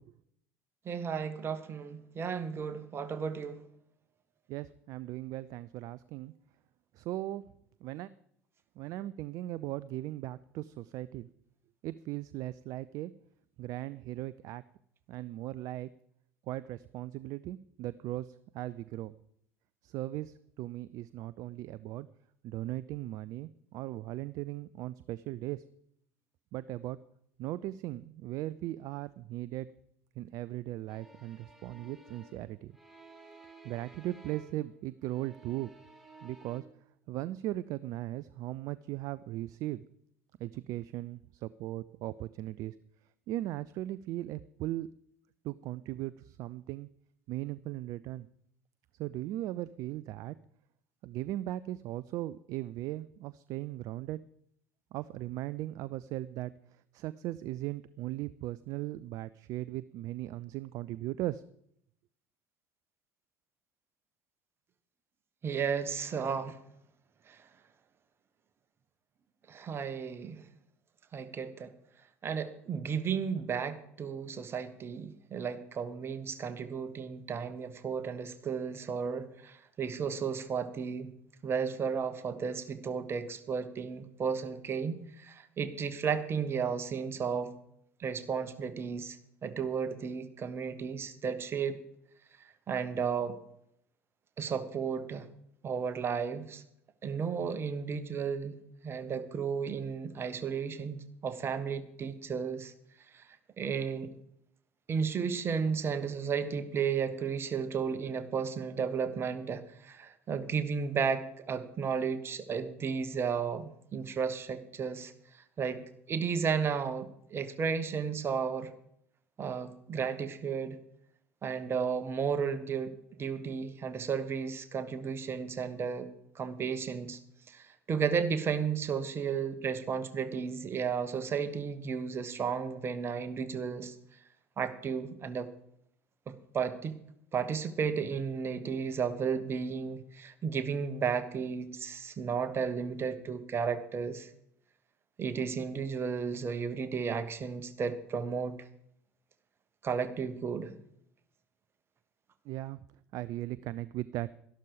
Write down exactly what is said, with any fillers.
Hey, hi, good afternoon. Yeah, I'm good. What about you? Yes, I'm doing well. Thanks for asking. So, when I when I'm thinking about giving back to society, it feels less like a grand heroic act and more like quiet responsibility that grows as we grow. Service to me is not only about donating money or volunteering on special days, but about noticing where we are needed in everyday life and responding with sincerity. Gratitude plays a big role too because once you recognize how much you have received education, support, opportunities you naturally feel a pull to contribute something meaningful in return. So, do you ever feel that giving back is also a way of staying grounded, of reminding ourselves that success isn't only personal but shared with many unseen contributors? Yes, uh, I I get that. And uh, giving back to society, like uh, means contributing time, effort, and skills or resources for the welfare of others without exploiting personal gain. It reflecting a sense of responsibilities uh, toward the communities that shape and uh, support our lives. No individual and uh, grow in isolation. Our family, teachers, in institutions, and society play a crucial role in a personal development. Uh, giving back, acknowledge uh, these uh, infrastructures. Like it is an uh, expressions or uh, gratified and uh, moral du- duty and service contributions and uh, compassions together define social responsibilities. Yeah, society gives a strong when uh, individuals active and uh, partic- participate in it is a well-being. Giving back it's not uh, limited to characters. It is individuals uh, everyday actions that promote collective good. Yeah, I really connect with that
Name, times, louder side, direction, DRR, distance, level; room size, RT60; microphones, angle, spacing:
voice 1, 0.8-3.6 65.4-66.6 67.3-67.4 69.5-70.5 71.1-71.7 72.2-81.1 81.4-87.5 88.0-89.2 89.4-91.8 92.7-93.4 94.4-95.3 95.6-96.6 97.0-98.5 98.8-102.7 103.1-103.2 103.6-104.1 104.9-115.1 115.6-115.8 116.1-118.7 119.4-120.8 121.4-122.9 123.2-126.1 126.3-127.2 127.5-133.9 134.6-135.5 136.3-137.0 137.3-144.3 145.2-148.6 149.8-150.7, right 6 dB, 30° right, 10 dB, 1.3 m, -33 dB
voice 2, 4.5-6.3 6.9-7.5 7.8-8.1 8.8-11.3 11.8-13.1 13.6-14.6 15.1-15.9 16.5-19.1 19.8-22.1 22.4-25.6 26.5-27.0 27.4-29.7 30.2-32.7 33.6-35.7 36.2-36.6 37.1-39.8 40.4-42.7 43.3-44.9 45.4-46.9 47.3-48.3 49.0-50.4 51.0-54.2 54.9-56.5 56.9-61.4 152.5-152.8 153.1-154.3, right 15 dB, 50° right, 17 dB, 0.4 m, -38 dB
sound 1, 30.9-34.7 35.0-36.6, right 2 dB, 5° right, 2.5 m, -55 dB
12.5 x 12.0 x 5.0 m, 0.72 s
figure-of-eight pair, 65°, 8 cm